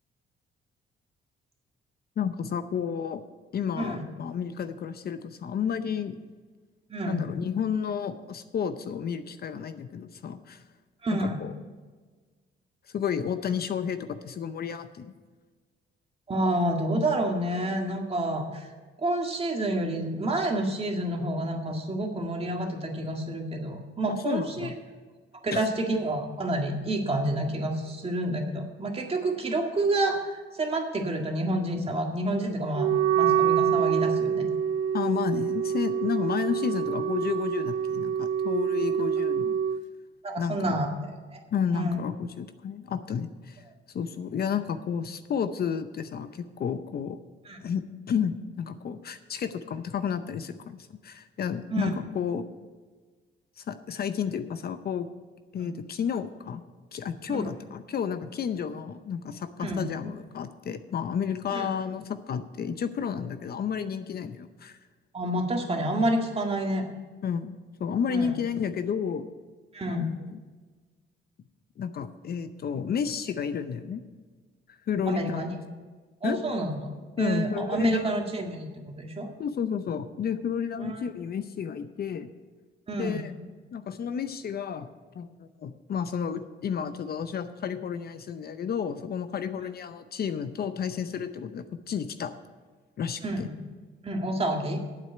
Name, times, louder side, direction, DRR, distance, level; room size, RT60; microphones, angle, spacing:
voice 1, 2.2-3.2 3.5-6.2 7.1-10.6 11.1-11.5 12.9-15.1 24.1-24.7 25.5-25.7 34.9-39.6 40.4-40.8 41.5-43.6 43.9-47.2 47.6-52.5 53.6-55.1 55.5-56.6 56.9-64.8 67.2-69.3 69.9-70.4 71.8-74.0 74.7-75.5 76.2-76.4 77.2-78.1 79.4-82.3 83.0-83.3 83.7-84.9 85.1-92.3 93.0-93.5, left 7 dB, 50° left, 11 dB, 0.6 m, -31 dB
voice 2, 6.9-7.2 11.0-11.4 16.3-18.7 19.0-24.7 25.4-32.9 33.2-34.5 40.2-41.4 41.7-42.0 47.5-47.6 51.7-51.9 55.6-55.7 57.3-57.4 59.6-59.9 61.5-61.7 65.1-66.9 68.1-68.3 69.7-70.1 75.1-75.5 76.2-76.9 77.2-79.3 80.8-81.0 82.9-83.2 93.2-93.5 94.0-94.8, right 1 dB, 30° right, 2 dB, 1.9 m, -29 dB
Wind instrument woodwind instrument, 32.7-39.8, right 8 dB, 75° right, 0.4 m, -26 dB
8.9 x 7.6 x 8.0 m, 1.4 s
cardioid pair, 90°, 20 cm